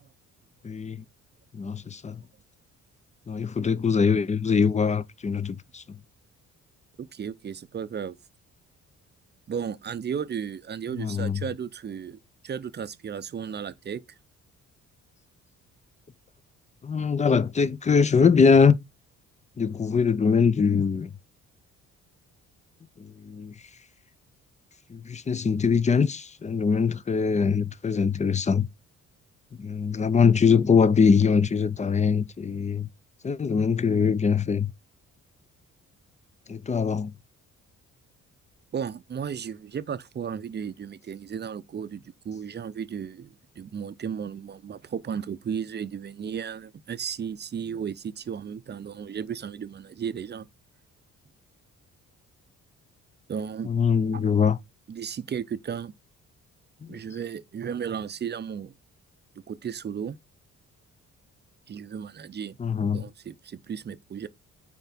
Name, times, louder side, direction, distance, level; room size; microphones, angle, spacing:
voice 1, 0.6-1.0 1.5-2.2 3.3-5.8 11.0-11.4 16.8-18.8 19.6-21.1 23.2-23.5 24.9-28.7 29.6-32.9 33.2-34.7 36.5-37.1 53.6-54.6 56.8-57.0 62.6-63.0, left 5 dB, 25° left, 0.5 m, -22 dB
voice 2, 7.0-8.2 9.5-14.0 38.7-50.5 53.3-53.7 54.1-54.2 54.9-55.9 56.9-58.7 59.5-60.2 61.7-62.6 62.9-64.3, right 7 dB, 35° right, 0.6 m, -34 dB
5.7 x 4.5 x 5.9 m
cardioid pair, 90°, 30 cm